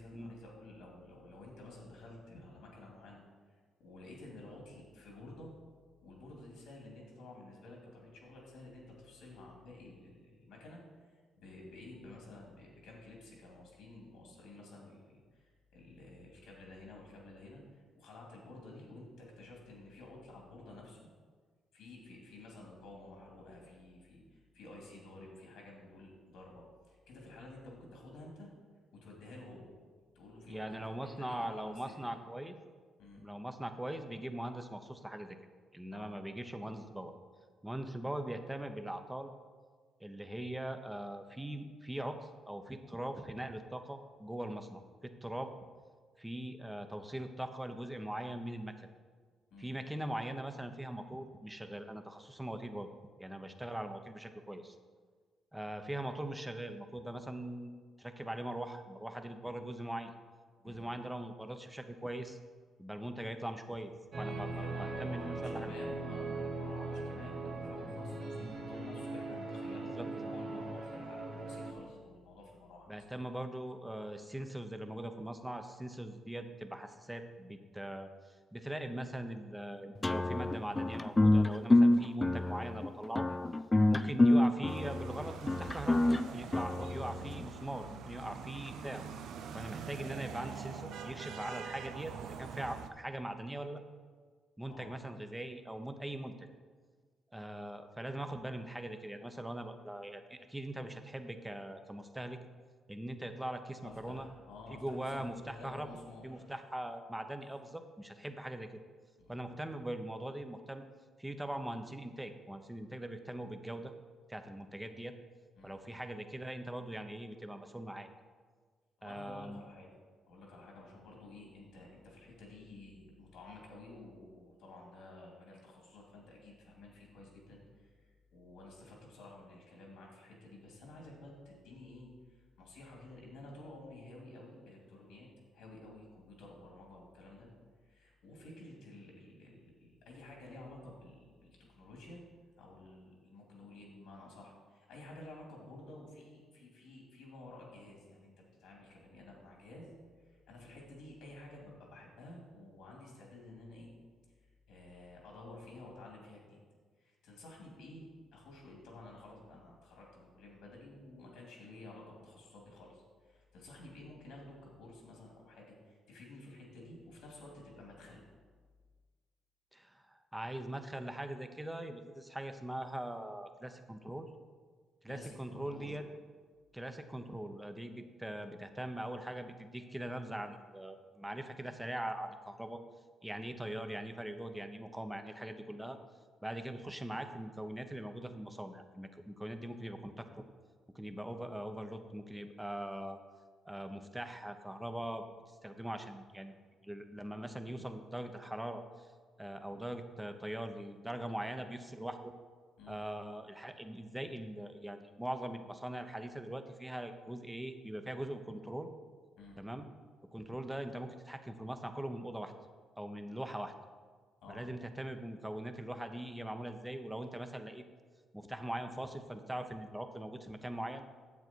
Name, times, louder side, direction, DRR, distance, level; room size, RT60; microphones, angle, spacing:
voice 1, 0.0-3.2 3.8-5.5 6.0-21.0 21.7-28.5 28.9-29.7 30.1-32.2 33.0-33.2 35.9-36.1 49.5-49.7 60.6-60.9 64.3-73.0 94.6-94.9 103.8-106.6 109.2-109.4 115.6-115.7 119.0-119.9 120.3-137.5 137.8-142.2 142.6-148.3 148.6-149.9 150.2-153.9 154.7-156.6 157.0-168.2 175.1-176.0 202.8-203.0 209.4-209.6 214.4-214.6, left 2 dB, 85° left, -1 dB, 2.9 m, -52 dB
voice 2, 30.5-32.6 33.2-35.4 35.7-37.1 37.6-39.3 40.0-45.5 46.2-48.7 49.6-52.9 53.2-54.7 55.5-60.1 60.6-62.4 62.8-63.9 64.2-65.7 69.9-70.1 72.9-78.1 78.5-83.3 83.9-89.0 89.5-93.8 94.6-96.5 97.3-102.4 102.9-104.3 104.7-105.9 106.2-108.7 109.3-110.8 111.2-113.9 114.3-115.1 115.6-118.1 119.0-119.6 169.7-174.3 175.0-176.0 176.7-182.8 183.2-186.0 186.4-190.5 190.9-193.2 193.6-195.3 195.6-196.6 196.8-198.8 199.4-202.3 202.9-208.9 209.6-209.9 210.3-212.5 213.0-213.7 214.5-217.8 218.3-221.0, right 1 dB, 5° right, 7 dB, 0.9 m, -41 dB
sound 1, 64.1-71.7, right 2 dB, 40° right, 1.6 m, -40 dB
sound 2, 80.0-87.4, left 2 dB, 20° left, 0.3 m, -27 dB
sound 3, 84.7-92.9, right 7 dB, 75° right, 0.6 m, -45 dB
9.6 x 7.8 x 4.6 m, 1.5 s
cardioid pair, 90°, 0 cm